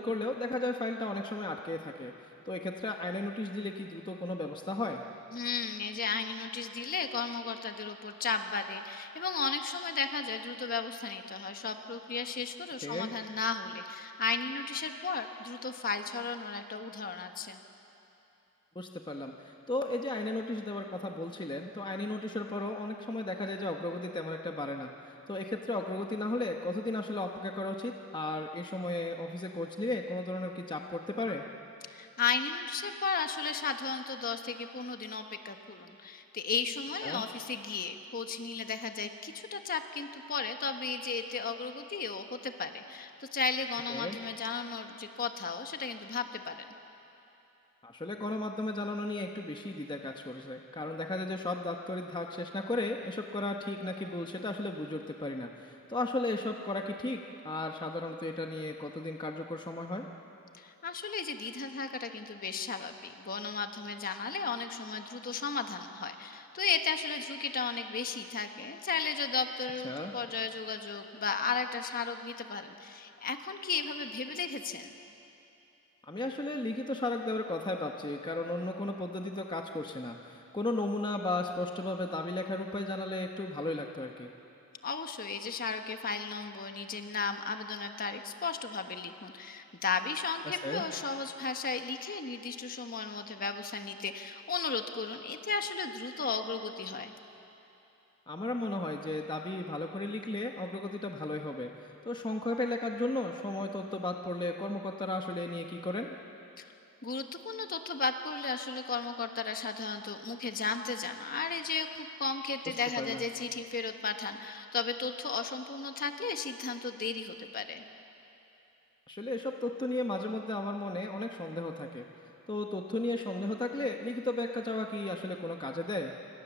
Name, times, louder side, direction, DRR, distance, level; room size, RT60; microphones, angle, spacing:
voice 1, 0.0-5.0 12.8-13.1 18.7-31.4 37.0-37.2 43.9-44.2 47.8-60.1 69.8-70.1 76.0-84.3 90.4-90.8 98.3-106.2 112.7-113.2 119.1-122.1 122.5-126.1, left 2 dB, 20° left, 3 dB, 1.0 m, -35 dB
voice 2, 5.3-17.6 31.9-46.7 60.5-74.9 84.8-97.1 106.6-106.7 107.0-117.8, left 5 dB, 40° left, 7 dB, 1.2 m, -35 dB
27.0 x 25.0 x 7.2 m, 2.9 s
head